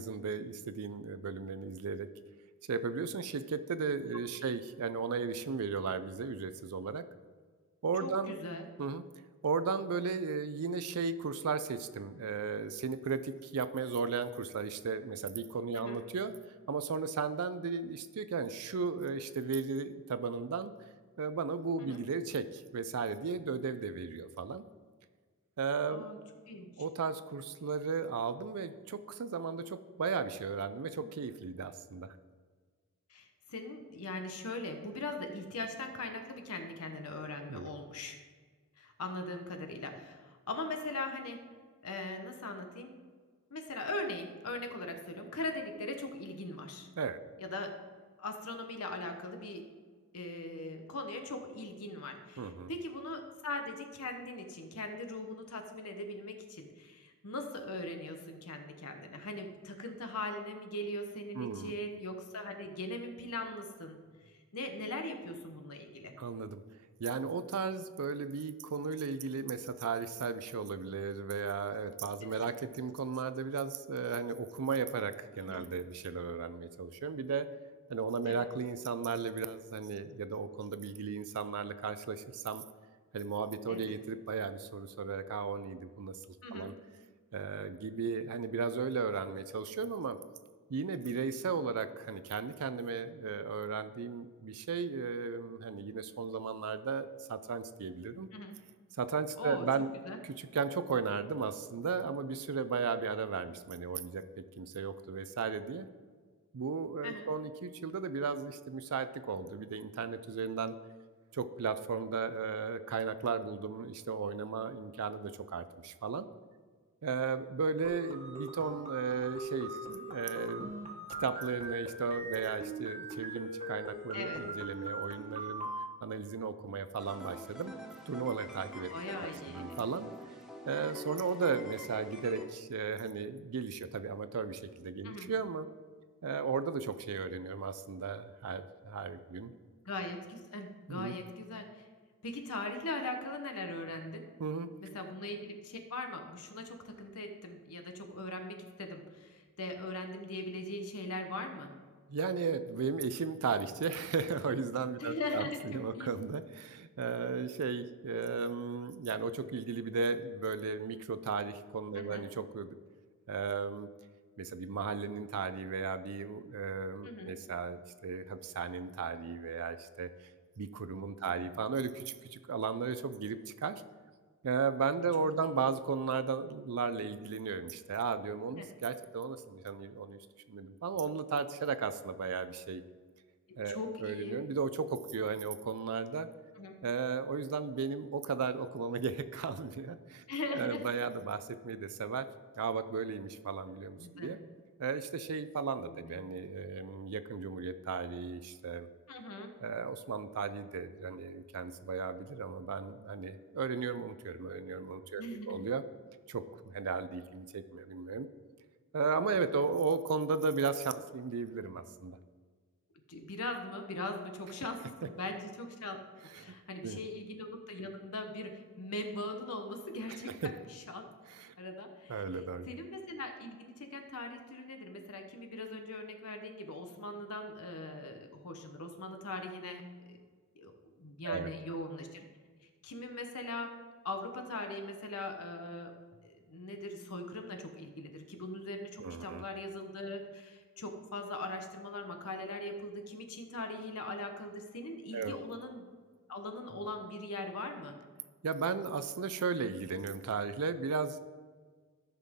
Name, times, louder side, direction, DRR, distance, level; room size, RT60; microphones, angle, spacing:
voice 1, 0.0-2.1 2.7-7.1 7.8-8.3 8.8-9.0 9.4-16.3 16.7-20.7 21.2-24.6 25.6-26.0 26.8-32.1 37.5-37.7 47.0-47.2 52.4-52.7 61.4-61.7 66.2-66.6 67.0-77.5 77.9-82.6 83.1-86.1 86.5-86.7 87.3-90.2 90.7-98.3 99.0-100.0 100.2-104.2 104.6-105.9 106.5-110.7 111.3-116.3 117.0-120.7 121.2-125.7 126.0-127.7 128.1-128.9 129.2-130.1 130.7-135.7 136.2-139.5 140.9-141.1 144.4-144.7 152.1-162.8 163.3-163.9 164.4-170.1 170.6-173.8 174.4-180.2 180.5-182.8 183.6-186.3 186.8-190.3 190.5-192.3 192.6-194.4 194.8-198.9 199.6-205.8 206.3-208.3 208.9-212.2 216.3-216.6 216.8-217.0 220.3-220.5 221.3-221.5 222.1-222.7 231.2-231.5 239.0-239.4 245.1-245.4 248.4-251.2, right 5 dB, 85° right, 13 dB, 0.5 m, -35 dB
voice 2, 8.0-8.6 15.7-16.0 21.8-22.0 25.9-26.2 26.5-26.7 31.0-31.1 33.1-38.2 38.8-41.4 41.8-42.9 43.5-46.9 47.4-47.7 48.2-49.6 50.1-66.1 72.2-72.5 75.4-75.7 78.3-78.5 83.7-83.9 86.4-86.7 91.1-91.3 98.3-98.5 99.4-99.7 100.0-100.2 107.0-107.3 124.1-124.4 128.9-129.8 135.0-135.3 139.8-141.9 142.2-144.3 144.9-151.7 155.0-156.1 161.9-162.2 167.0-167.3 171.3-171.5 175.4-175.5 178.6-178.7 183.5-184.4 186.6-186.8 190.3-190.8 194.0-194.3 195.8-196.2 199.1-199.5 205.2-205.7 213.1-216.0 216.3-221.1 221.6-222.2 222.6-230.2 230.5-232.2 232.8-233.7 234.0-235.9 236.2-245.9 246.3-248.0, left 2 dB, 85° left, 6 dB, 1.1 m, -41 dB
sound 1, 117.8-125.8, right 2 dB, 30° right, 1.3 m, -41 dB
sound 2, 127.0-132.5, equal, ahead, 0.7 m, -47 dB
14.0 x 5.9 x 3.7 m, 1.5 s
head